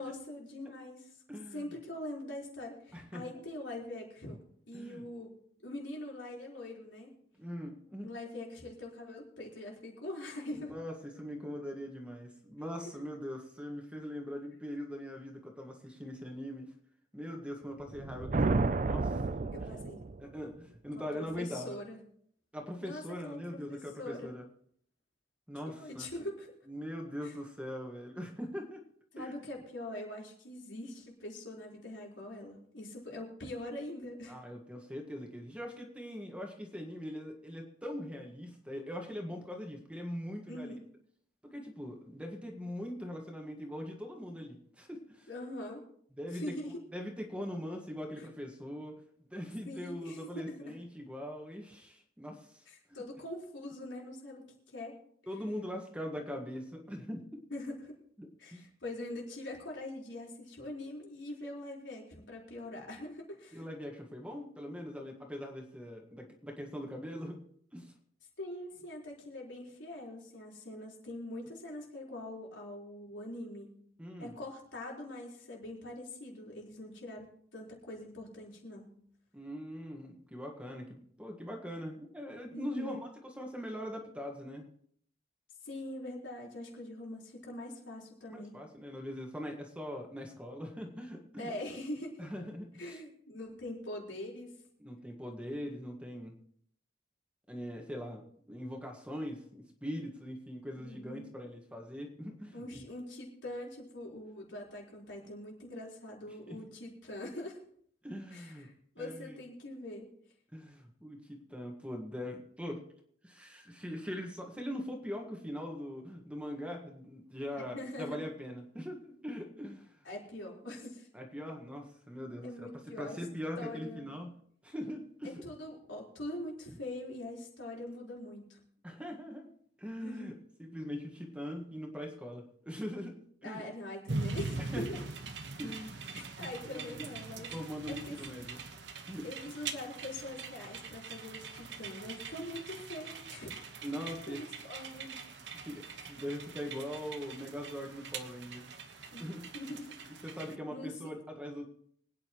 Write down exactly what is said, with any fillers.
Nossa, demais. Sempre que eu lembro da história. Aí tem o live action. E o, o menino lá, ele é loiro, né? Hum. No live action ele tem o cabelo preto. Eu já fiquei com raiva. Nossa, isso me incomodaria demais. Nossa, meu Deus. Você me fez lembrar de um período da minha vida que eu tava assistindo esse anime. Meu Deus, como eu passei raiva com isso. Nossa. Eu passei. Eu não tava, eu não aguentava. A professora, Nossa, meu Deus, professora. aquela professora. Nossa, meu Deus do céu, velho. Sabe o que é pior? Eu acho que existe pessoa na vida real igual ela. Isso é o pior ainda. Ah, eu tenho certeza que existe. Eu acho que tem. Eu acho que esse anime, ele é, ele é tão realista. Eu acho que ele é bom por causa disso, porque ele é muito uhum. realista. Porque, tipo, deve ter muito relacionamento igual de todo mundo ali. Aham. Uhum. Deve ter, deve ter corno manso igual aquele professor. Deve Sim. ter os adolescentes igual. Ixi, nossa. Todo confuso, né? Não sabe o que quer. Todo mundo lascado da cabeça. Pois eu ainda tive a coragem de assistir o anime e ver o live action pra piorar. E o live action foi bom? Pelo menos, apesar desse, da, da questão do cabelo? Sim, sim, até que ele é bem fiel, assim, as cenas, tem muitas cenas que é igual ao anime. Hum. É cortado, mas é bem parecido. Eles não tiraram tanta coisa importante, não. Hum, que bacana, que, pô, que bacana. É, nos de romance costumam ser melhor adaptados, né? Sim, verdade. Acho que o de romance fica mais fácil também. Mais fácil, né? Às vezes é só na, é só na escola. É. Não tem poderes. Não tem poderes, não tem, é, sei lá, invocações, espíritos, enfim, coisas gigantes pra eles fazer. Um, um titã, tipo o do Attack on Titan, é muito engraçado, o, o titã. Você tem que ver. O titã, pô, deve... pô se, se, ele só, se ele não for pior que o final do, do mangá, já, já vale a pena. É pior. É pior? Nossa, meu Deus do céu. Pra, pra ser pior que aquele final... É tudo, ó, tudo é muito feio e a história muda muito. Simplesmente o titã indo pra escola. Ah, não, aí também. Aí também não. Tomando um tiro mesmo. Eles usaram pessoas reais pra fazer esse titã, mas ficou muito feio. Não, deve ficar igual o Megazord no Power Rangers. Você sabe que é uma Nossa. pessoa atrás do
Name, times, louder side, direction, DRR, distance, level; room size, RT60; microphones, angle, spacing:
voice 1, 0.0-1.1 1.5-5.3 5.6-7.2 8.0-10.7 19.5-20.1 20.9-22.0 22.8-24.3 25.6-26.5 27.2-27.3 29.1-34.4 40.5-40.8 45.3-45.8 46.3-46.8 49.7-50.7 52.7-54.4 54.7-55.0 57.5-57.9 58.4-63.6 68.4-73.8 74.2-78.9 82.5-83.0 85.6-88.6 91.4-92.2 92.8-94.5 100.8-101.3 102.5-107.6 108.3-110.1 117.7-118.2 120.0-121.1 122.4-123.2 123.6-124.2 125.2-128.6 130.0-130.3 133.4-135.0 136.1-137.5 137.9-138.2 139.2-143.6 144.3-145.2 149.1-149.2 149.5-150.0 150.7-151.2, left 1 dB, 85° left, -3 dB, 4.3 m, -43 dB
voice 2, 1.3-1.7 2.9-3.2 4.7-5.0 7.4-8.1 10.5-16.7 17.1-19.7 20.2-21.8 22.5-24.4 25.5-26.1 26.7-28.8 29.2-29.3 34.3-40.7 41.5-45.3 46.2-46.5 46.9-53.0 55.3-57.4 58.2-58.7 63.5-67.4 67.7-67.9 74.0-74.3 79.3-84.7 88.3-91.5 92.2-93.0 94.8-96.3 97.5-102.8 106.5-106.6 108.0-108.7 109.0-109.4 110.5-112.8 113.2-119.9 121.1-122.7 123.0-124.3 124.6-125.4 128.8-129.5 129.8-130.3 130.6-133.6 134.7-135.0 135.6-137.1 137.5-138.6 139.1-139.3 143.8-144.4 145.6-148.7 149.2-149.5 150.2-151.7, equal, 5° right, 2 dB, 1.7 m, -42 dB
sound 1, 17.9-20.4, right 3 dB, 40° right, 0.5 m, -31 dB
sound 2, 134.1-150.6, right 4 dB, 70° right, 1.1 m, -43 dB
25.0 x 9.2 x 3.1 m, 0.63 s
head